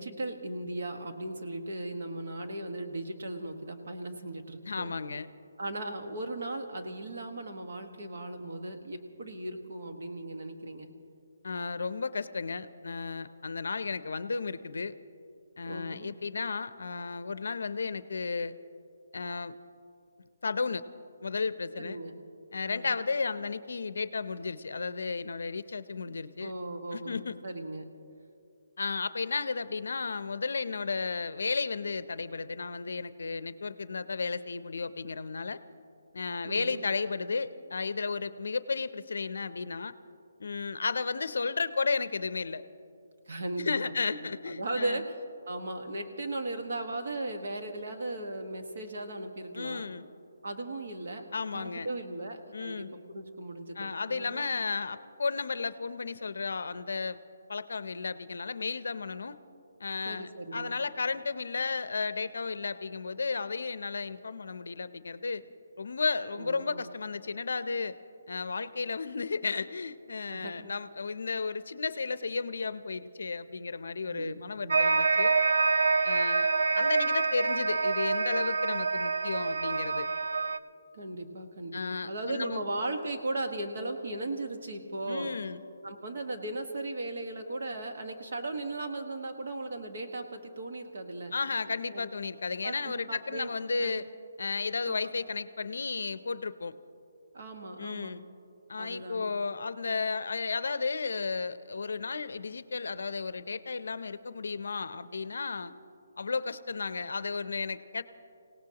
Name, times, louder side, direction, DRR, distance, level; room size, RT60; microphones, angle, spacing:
voice 1, 0.0-4.9 5.6-10.9 15.7-16.1 21.8-22.2 22.7-23.0 26.1-27.8 36.4-36.8 43.3-44.2 44.4-45.1 45.5-49.8 50.4-51.3 51.5-54.5 60.0-60.7 66.3-66.9 70.3-70.7 74.1-74.3 74.6-74.8 80.9-85.3 85.8-91.3 91.9-92.1 92.6-93.5 93.8-94.0 94.8-95.0 97.3-98.2 98.8-99.4, right 2 dB, 55° right, 4 dB, 1.4 m, -37 dB
voice 2, 4.6-5.3 11.4-14.9 15.6-18.5 19.1-19.5 20.4-20.8 21.2-22.0 22.5-26.5 26.9-27.4 28.8-35.6 36.1-39.9 40.4-42.6 43.6-45.0 49.5-50.1 51.3-51.9 52.5-52.9 53.8-57.2 57.5-59.4 59.8-65.4 65.8-68.0 68.3-75.3 76.0-76.5 76.7-80.1 81.7-82.6 85.1-85.6 91.3-94.1 94.4-96.7 97.8-98.3 98.7-105.7 106.2-108.0, left 4 dB, 65° left, 14 dB, 0.6 m, -33 dB
sound 1, 74.7-80.6, right 4 dB, 75° right, 0.4 m, -26 dB
28.5 x 17.5 x 2.9 m, 2.5 s
hypercardioid pair, 175°, 0 cm